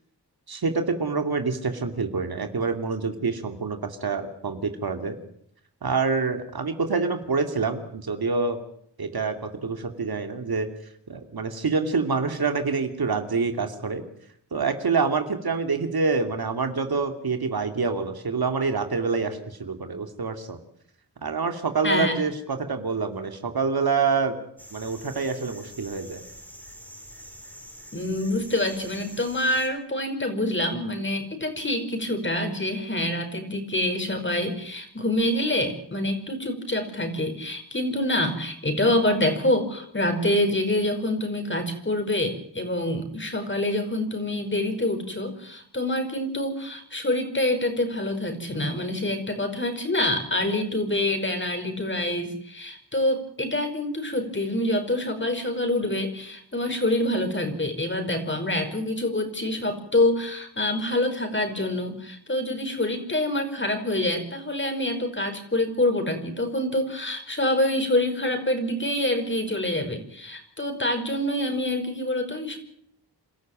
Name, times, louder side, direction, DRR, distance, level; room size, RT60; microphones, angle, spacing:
voice 1, 0.5-5.2 5.8-8.6 9.0-10.7 11.1-14.0 14.5-20.6 21.2-24.4 24.7-26.2, right 4 dB, 60° right, 6 dB, 2.7 m, -26 dB
voice 2, 21.8-22.2 27.9-72.6, left 1 dB, 30° left, 6 dB, 5.3 m, -26 dB
sound 1, 24.6-29.7, equal, 5° left, 4.7 m, -45 dB
27.5 x 13.5 x 9.3 m, 0.68 s
cardioid pair, 75°, 41 cm